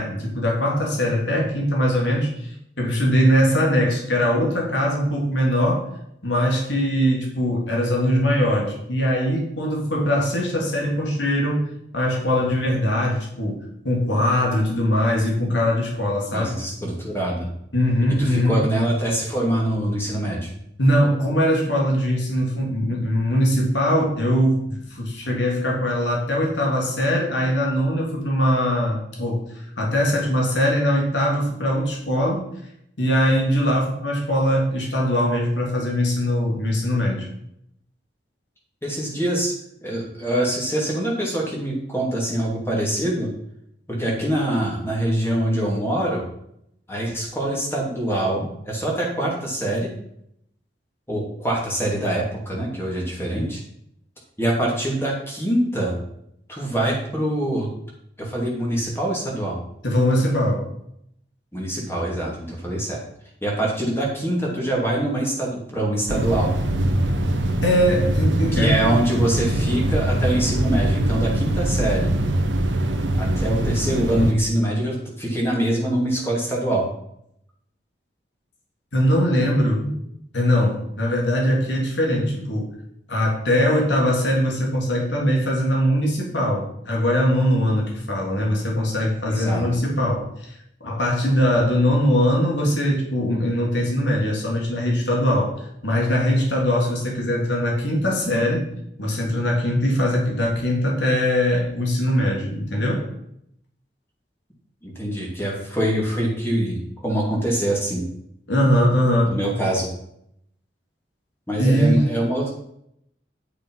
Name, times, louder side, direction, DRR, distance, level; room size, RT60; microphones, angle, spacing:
voice 1, 0.0-2.3 2.8-5.8 6.2-13.6 13.8-16.5 17.7-18.6 20.8-29.4 29.8-32.4 33.0-37.3 59.8-60.7 67.6-68.9 78.9-80.0 80.3-82.7 83.1-90.3 90.8-95.6 95.8-98.7 99.0-103.1 108.5-109.4 111.6-112.1, equal, 85° left, -1 dB, 3.2 m, -21 dB
voice 2, 16.3-17.5 18.2-20.5 38.8-39.5 39.8-43.3 43.9-46.2 46.9-49.9 51.1-53.6 54.4-55.9 56.5-57.7 58.2-59.6 61.5-63.0 63.4-66.5 68.5-72.1 73.1-76.9 89.3-89.8 104.8-108.0 109.2-109.9 111.5-112.5, right 1 dB, 15° left, -3 dB, 2.9 m, -24 dB
sound 1, 66.1-74.3, right 1 dB, 90° right, 1.4 m, -23 dB
10.0 x 6.6 x 5.7 m, 0.73 s
head